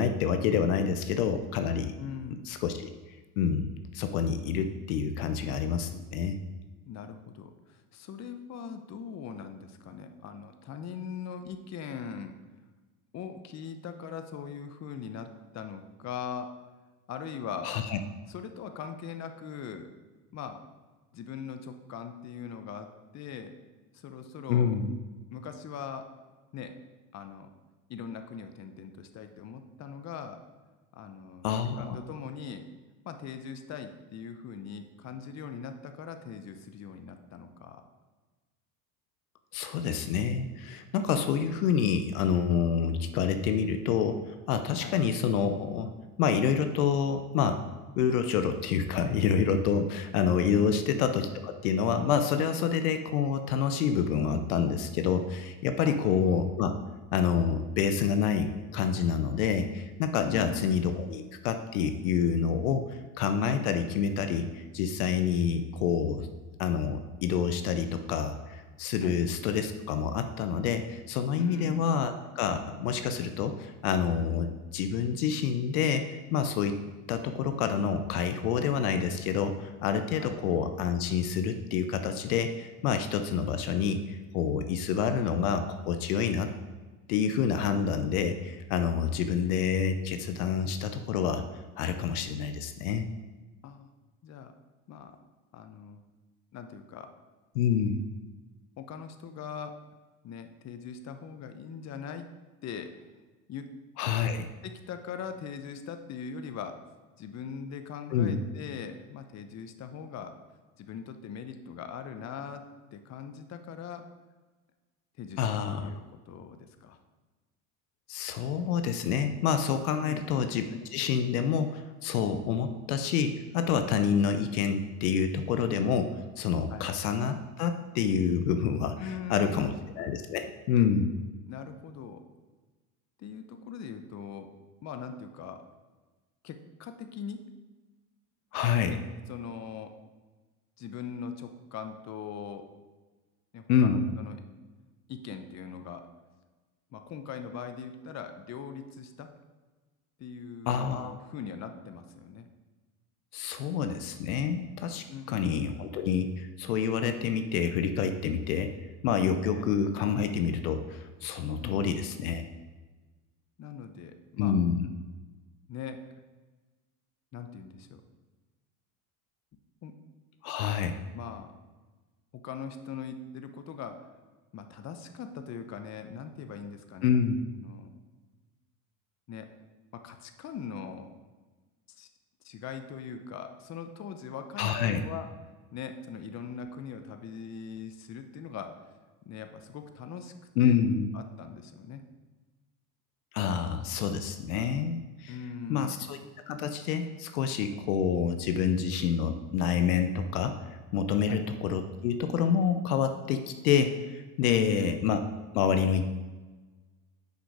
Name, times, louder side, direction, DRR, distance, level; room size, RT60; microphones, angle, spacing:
voice 1, 0.0-1.9 2.5-2.9 3.4-6.4 17.6-18.0 24.5-25.0 31.4-32.0 39.5-45.9 46.2-47.6 48.0-56.7 57.1-66.3 66.6-76.8 77.1-86.5 87.1-91.4 91.8-93.1 97.5-98.1 104.0-104.5 108.1-108.4 115.4-115.9 118.1-129.0 129.3-131.1 138.5-138.9 143.7-144.1 150.7-151.2 153.3-158.7 159.0-162.4 164.4-164.9 170.4-171.0 177.0-177.6 184.6-185.0 190.6-191.1 193.3-195.4 195.7-196.2 196.5-205.2 205.5-206.0, left 7 dB, 80° left, 8 dB, 0.7 m, -28 dB
voice 2, 2.0-2.4 6.9-12.3 13.1-16.5 17.1-17.7 18.3-19.9 20.3-20.6 21.1-23.5 23.9-24.8 25.3-26.0 26.5-26.7 27.1-27.5 27.9-30.4 30.9-32.6 33.0-37.8 44.8-45.0 50.5-50.9 55.8-56.0 60.3-60.7 69.0-69.2 71.4-71.9 80.2-80.4 93.6-93.9 94.2-94.5 94.9-95.2 95.5-96.0 96.5-97.1 98.8-99.7 100.2-102.2 102.6-102.9 103.5-103.7 104.6-106.8 107.2-110.3 110.8-112.6 112.9-114.0 115.2-115.4 115.8-117.0 119.9-120.3 126.7-126.9 129.0-129.7 131.5-132.2 133.2-134.5 134.8-135.6 136.4-137.4 138.9-139.0 139.3-139.9 140.8-142.6 143.5-144.4 145.1-146.1 146.9-149.3 150.2-152.5 155.1-155.7 159.5-159.6 161.6-161.9 163.6-164.6 165.7-166.0 167.3-168.0 169.8-169.9 171.1-171.5 172.3-174.0 174.5-177.2 177.6-178.0 179.3-179.5 179.9-181.1 181.9-182.1 182.4-185.3 185.7-188.7 189.3-190.3 190.6-190.7 191.1-192.0 195.3-196.0 201.3-201.4 204.4-204.9, left 7 dB, 40° left, 8 dB, 0.8 m, -41 dB
6.6 x 5.1 x 4.8 m, 1.3 s
hypercardioid pair, 85°, 43 cm